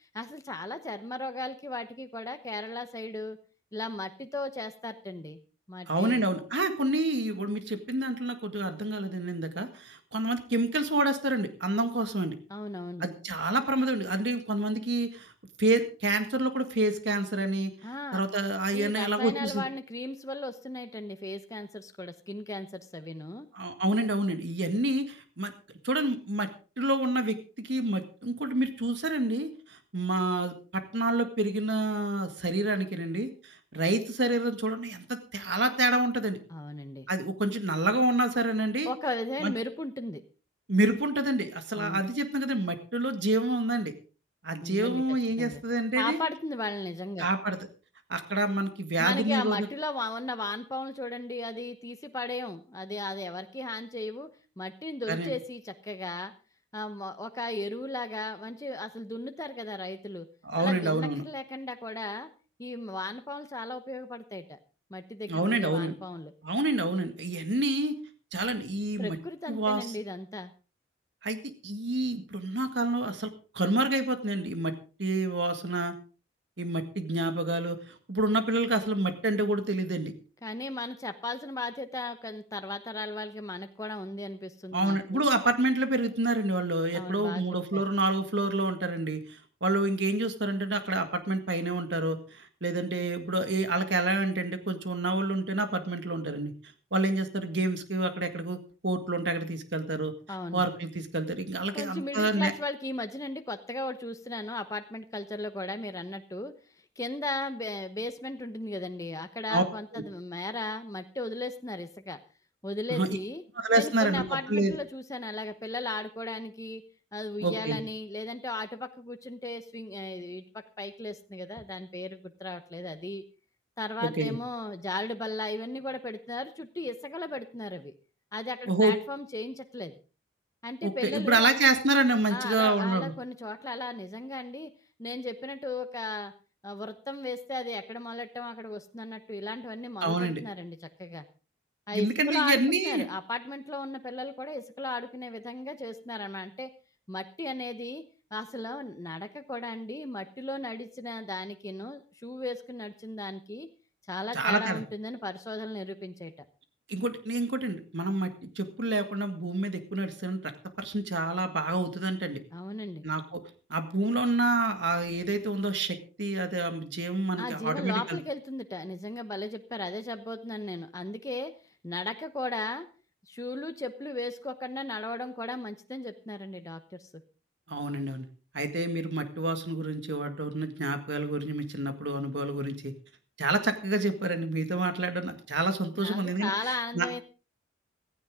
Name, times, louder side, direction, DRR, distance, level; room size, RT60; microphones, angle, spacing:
voice 1, 0.1-3.4 3.7-5.4 5.7-6.2 12.5-13.1 17.8-18.2 18.7-23.5 36.5-37.1 38.8-40.2 41.7-42.0 44.6-45.6 46.0-47.3 49.0-54.3 54.6-56.3 56.7-60.3 60.6-62.3 62.6-64.6 64.9-66.3 69.0-70.5 80.4-85.3 86.9-87.4 87.7-87.8 100.3-100.6 101.7-106.5 107.0-112.2 112.6-113.4 113.7-116.8 117.1-123.2 123.8-127.9 128.3-130.0 130.6-131.5 132.3-134.7 135.0-136.3 136.6-141.2 141.9-146.7 147.1-148.0 148.3-153.7 154.1-156.3 162.5-163.1 167.4-171.5 171.8-172.9 173.3-177.1 185.9-187.2, left 2 dB, 15° left, 8 dB, 0.9 m, -36 dB
voice 2, 5.9-12.4 13.0-15.3 15.6-17.7 18.1-19.6 23.5-25.5 25.8-26.5 26.8-36.4 37.1-38.9 39.4-39.5 40.7-43.9 44.4-46.2 47.2-47.6 48.1-49.7 55.1-55.3 60.4-61.2 65.3-65.9 66.4-68.0 68.3-69.2 69.5-69.9 71.2-71.4 71.6-73.3 73.5-74.7 75.0-75.9 76.6-80.1 84.7-96.5 96.9-100.1 100.5-102.5 109.5-109.6 112.9-113.1 113.6-114.8 117.4-117.8 124.0-124.4 128.7-128.9 130.8-133.1 140.0-140.4 141.9-143.1 154.3-154.8 156.9-160.5 160.8-162.4 163.0-163.4 163.7-168.2 177.7-178.3 178.5-182.9 183.4-186.5 186.9-187.1, right 2 dB, 70° right, 9 dB, 1.8 m, -28 dB
15.5 x 14.5 x 3.7 m, 0.35 s
head